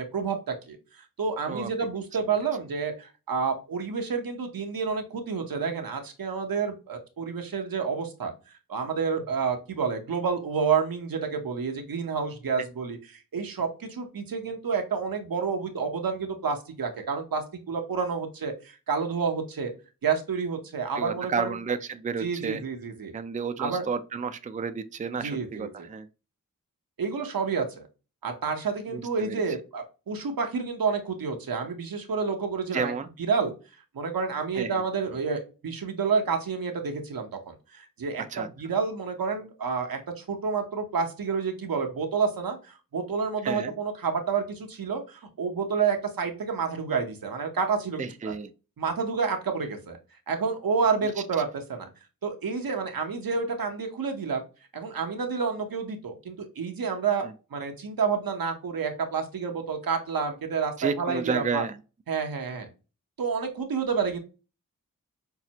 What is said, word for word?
প্রভাবটা কি? তো আমি যেটা প্রভাবটা কি? বুঝতে বুঝতে পারলাম পেরেছি। যে আ পরিবেশের কিন্তু দিন, দিন অনেক ক্ষতি হচ্ছে। দেখেন আজকে আমাদের আ পরিবেশের যে অবস্থা, আমাদের আ কি বলে গ্লোবাল ওয়ার্মিং যেটাকে বলি, এই যে গ্রিন হাউস গ্যাস বলি, এই সবকিছুর পিছে কিন্তু একটা অনেক বড় অবি অবদান কিন্তু প্লাস্টিক রাখে। কারণ প্লাস্টিক গুলা পোড়ানো হচ্ছে, কালো ধোঁয়া হচ্ছে, গ্যাস তৈরি হচ্ছে। সত্যি আবার কথা। মনে করেন কার্বন ডাই অক্সাইড বের জি, হচ্ছে। জি, জি, জি, জি। এখান দিয়ে ওজোন আবার স্তরটা নষ্ট করে দিচ্ছে। না জি, সত্যি জি, কথা। জি। হ্যাঁ, এগুলো সবই আছে। আর তার সাথে কিন্তু বুঝতে এই যে পেরেছি। আ পশু-পাখির কিন্তু অনেক ক্ষতি হচ্ছে। আমি বিশেষ করে লক্ষ্য করেছিলাম যেমন? একটা বিড়াল, মনে করেন আমি হ্যাঁ, এটা হ্যাঁ। আমাদের ইয়ে বিশ্ববিদ্যালয়ের কাছেই আমি এটা দেখেছিলাম তখন। যে আচ্ছা, একটা আচ্ছা। বিড়াল মনে করেন আ একটা ছোট মাত্র প্লাস্টিকের ওই যে কি বলে বোতল আছে না? বোতলের মধ্যে হ্যাঁ। হয়তো কোনো খাবার-টাবার কিছু ছিল। ও বোতলের একটা সাইড থেকে মাথা ঢুকায় দিছে। মানে কাটা ছিল কিছুটা। এহে! মাথা ঢুকায় আটকা পড়ে গেছে। এখন ও আর বের ইস! করতে পারতেছে না। তো এই যে মানে আমি যে ওইটা টান দিয়ে খুলে দিলাম, এখন আমি না দিলে অন্য কেউ দিত। কিন্তু এই যে আমরা হুম। মানে চিন্তা ভাবনা না করে একটা প্লাস্টিকের বোতল কাটলাম, কেটে রাস্তায় যেকোনো ফালাই দিলাম বা জায়গায় হ্যাঁ, হ্যাঁ, হ্যাঁ। তো অনেক ক্ষতি হতে পারে কিন্তু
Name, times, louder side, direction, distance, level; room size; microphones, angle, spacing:
voice 1, 0.0-8.3 8.7-19.7 20.0-21.5 22.2-23.1 23.6-23.9 25.2-25.9 27.0-27.8 28.2-32.9 33.2-33.5 33.9-48.3 48.8-50.0 50.3-51.9 52.2-54.4 54.7-61.6 62.1-62.7 63.2-64.2, right 5 dB, 80° right, 0.9 m, -29 dB
voice 2, 21.0-22.6 23.1-26.1 28.9-29.4 32.7-33.1 34.5-34.7 38.3-38.5 43.4-43.7 48.0-48.5 57.2-57.3 60.8-61.8, right 5 dB, 25° right, 0.4 m, -31 dB
5.7 x 2.1 x 2.8 m
cardioid pair, 45°, 34 cm